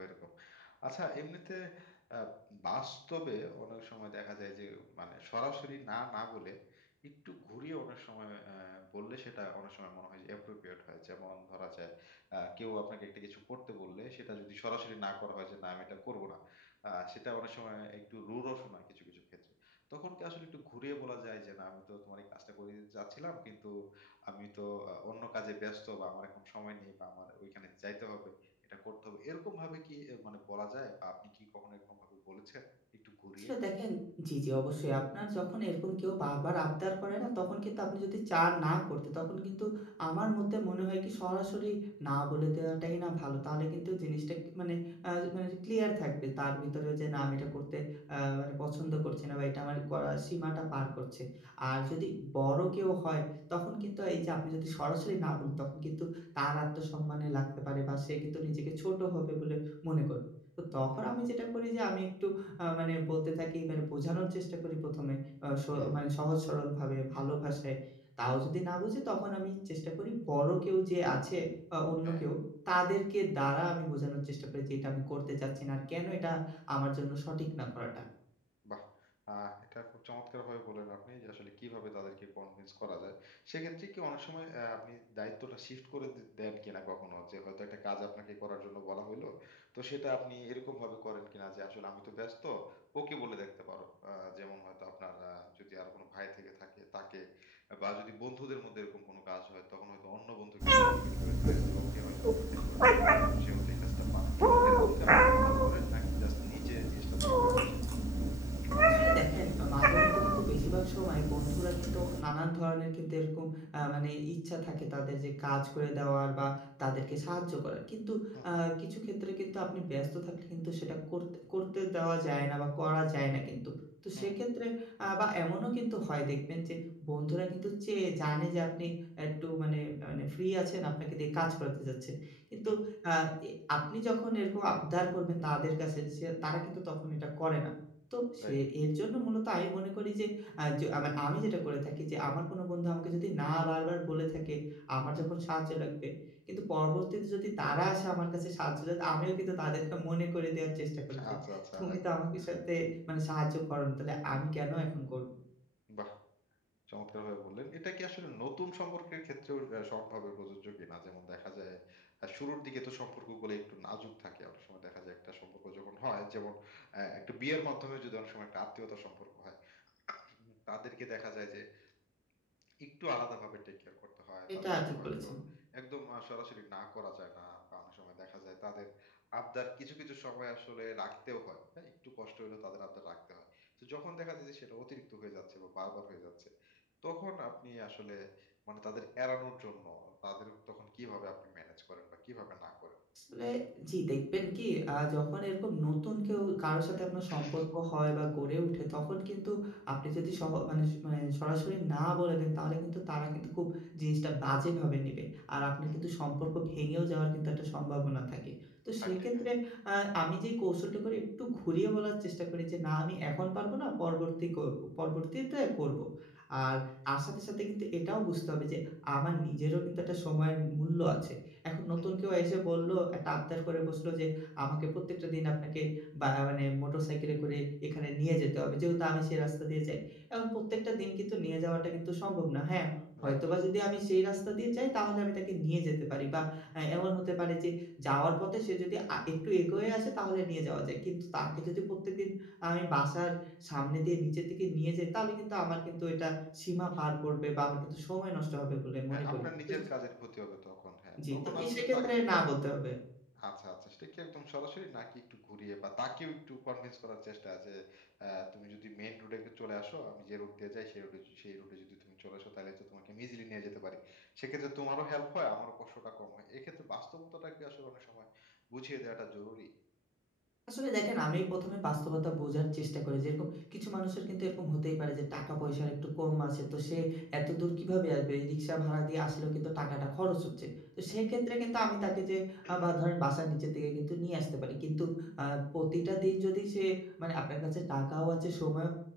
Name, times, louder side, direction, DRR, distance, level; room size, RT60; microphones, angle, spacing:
voice 1, 0.0-6.9 7.2-19.2 19.6-28.3 28.7-31.2 31.5-32.6 33.0-33.5 51.8-51.9 61.0-61.1 65.7-65.9 72.0-72.3 78.6-107.8 108.9-109.1 118.3-118.5 124.2-124.3 132.6-132.7 138.4-138.6 145.1-145.2 151.1-152.0 155.9-156.2 156.9-169.8 170.1-171.9 172.8-175.4 175.7-181.9 182.2-186.3 186.6-192.9 197.3-197.6 205.8-206.0 209.0-209.4 222.0-222.1 230.7-230.8 233.2-233.4 236.8-236.9 249.1-252.1 253.4-269.7 281.1-281.2 282.6-282.8, left 2 dB, 45° left, 6 dB, 1.1 m, -45 dB
voice 2, 33.4-47.8 48.1-50.9 51.6-53.2 53.5-56.1 56.3-59.6 59.8-60.2 60.7-67.8 68.2-72.4 72.7-78.0 108.9-118.2 118.4-121.2 121.5-123.7 124.0-131.9 132.2-132.8 133.0-137.7 138.1-144.6 144.9-146.1 146.5-151.2 151.8-155.3 174.5-175.4 193.2-208.5 208.8-216.1 216.5-218.8 219.1-221.2 221.6-230.0 230.3-232.9 233.2-237.7 238.0-243.3 243.6-249.4 251.2-252.9 270.7-280.7 281.0-288.9, right 1 dB, ahead, -3 dB, 4.8 m, -35 dB
Meow, 100.6-112.2, right 1 dB, 15° right, 1.2 m, -29 dB
10.0 x 8.2 x 8.5 m, 0.62 s
head